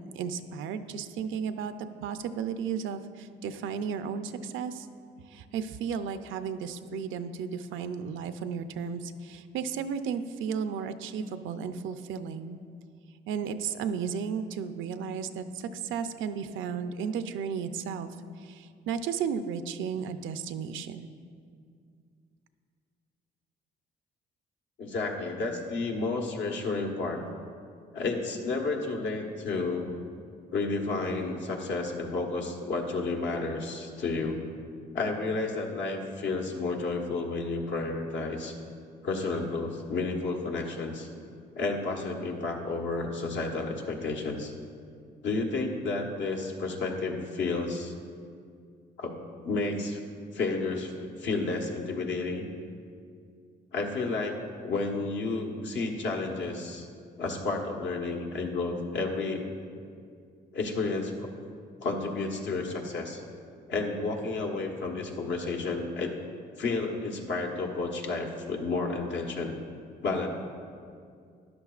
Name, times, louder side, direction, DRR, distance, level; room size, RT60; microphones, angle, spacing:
voice 1, 0.1-1.7 2.0-4.9 5.3-12.6 13.3-21.1, right 6 dB, 80° right, 10 dB, 0.5 m, -34 dB
voice 2, 24.8-27.2 27.9-29.9 30.5-34.4 34.9-38.5 39.0-41.1 41.5-44.5 45.2-47.9 49.0-49.1 49.4-50.0 50.3-52.5 53.7-54.4 54.6-56.9 57.2-59.4 60.5-61.3 61.8-63.2 63.7-66.2 66.6-69.5 70.0-70.3, left 3 dB, 75° left, 1 dB, 1.3 m, -31 dB
13.0 x 10.5 x 2.4 m, 2.3 s
cardioid pair, 90°, 20 cm